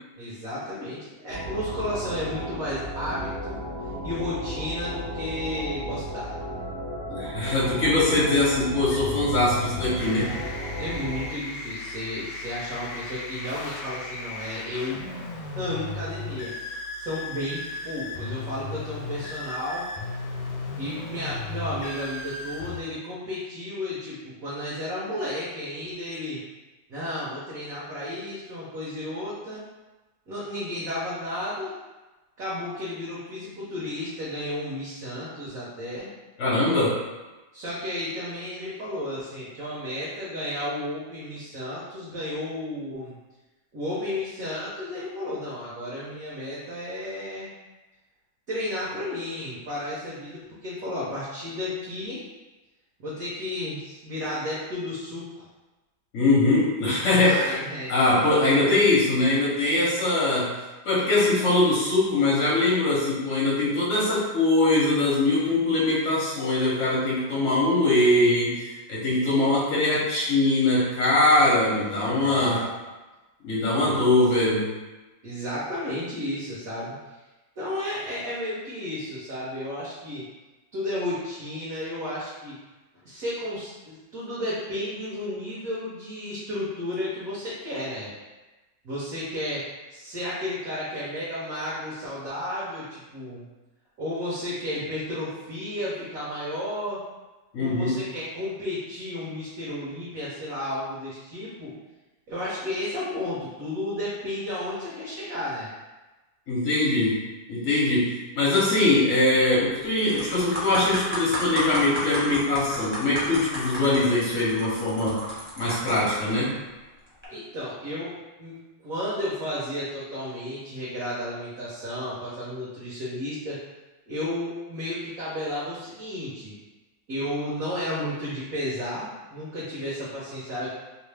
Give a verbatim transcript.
Exatamente. É, musculação é muito mais hábito e rotina do que gostar. Do que você dizer assim, pô, eu sou fãzaço disso daqui, né? É muito difícil você, você achar uma pessoa que realmente fala assim, não, é, eu amo academia. São bem poucos. Eu falo que eu tenho um personal e minha, meu amigo a vida toda, ele competiu, eu, tipo, quando nós era moleque ainda, ele, não, vou treinar pra isso, uma coisa e outra. Não, ninguém dava nada. Acabou que ele virou fisiculturista, ganhou um Miss Santos até. Caramba! Só que aí também ele falou assim, tinha uma meta, ganhar o Open Miss Santos, ganhou o, o Open Miss Santos, e ele falou, não, agora a minha meta é treinar pra mim, parar essa vida, porque ele falou, a partir daqui vou ter que virar adepto do suco. Uhum. Ah, pô, ainda tem isso, né? Ainda tem essa. Pô, porque assim, falou do suco, mas já lembro assim, pô, ainda tem toda essa coisa das mil complementações, aí o cara tem que tomar um whey, aí tem que tomar uma creatina, cara, me dá uma. Me dá uma dor, velho. Exatamente isso, sabe? Então é, é, é meio que isso, sabe? Eu acho que tudo é rotina, eu acho que ser cons- tudo depende do nível de estrutura que você quer, né? Você quer ser aquele cara que é mega magro e saudável, tipo, ou você quer hipertrofia, ficar maior, ou você Uhum. quer competir um mister Olímpia, sei lá, algo desse tipo. Eu acho que esse é o ponto. Tudo depende aonde você quer chegar, né? Entendi, entendi. Mas assim, é, o que tu, as coisas que tu acha tipo, desse planejamento de alimentação, como é que tu tipo, visualiza isso aí de uma forma mais prática, né? Então, eu quando eu fazia totalmente regrada a alimentação, passando no nutricionista, eu meio que tabelava o seguinte, eu não era muito de pesar, nunca tive essa paciência,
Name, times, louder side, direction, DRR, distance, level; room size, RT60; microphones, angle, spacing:
voice 1, 0.2-3.6 4.0-6.3 10.8-15.0 15.6-16.5 17.0-19.9 20.8-26.4 26.9-29.6 30.3-31.7 32.4-36.1 37.5-43.1 43.7-47.5 48.5-52.2 53.0-55.4 57.2-58.2 71.7-72.7 73.8-74.1 75.2-77.0 77.6-80.3 80.7-82.6 83.0-88.1 88.8-93.4 94.0-97.0 97.6-101.7 102.3-105.7 117.3-118.1 118.4-118.6 118.8-123.6 124.1-126.5 127.1-130.7, left 1 dB, 60° right, -8 dB, 1.0 m, -33 dB
sound 1, 1.3-11.3, equal, 75° right, 0.5 m, -34 dB
voice 2, 7.1-10.3 36.4-37.0 56.1-57.5 57.9-60.5 60.9-72.7 73.4-74.8 97.5-98.0 106.5-107.2 107.5-115.3 115.6-116.5, left 2 dB, 60° left, -6 dB, 0.8 m, -22 dB
sound 2, 8.9-22.8, left 3 dB, 80° left, 1.3 m, -36 dB
sound 3, 109.6-109.7 110.0-116.4 117.1-117.3, equal, 10° right, 0.6 m, -32 dB
3.1 x 2.5 x 3.2 m, 1.2 s
omnidirectional pair, 2.1 m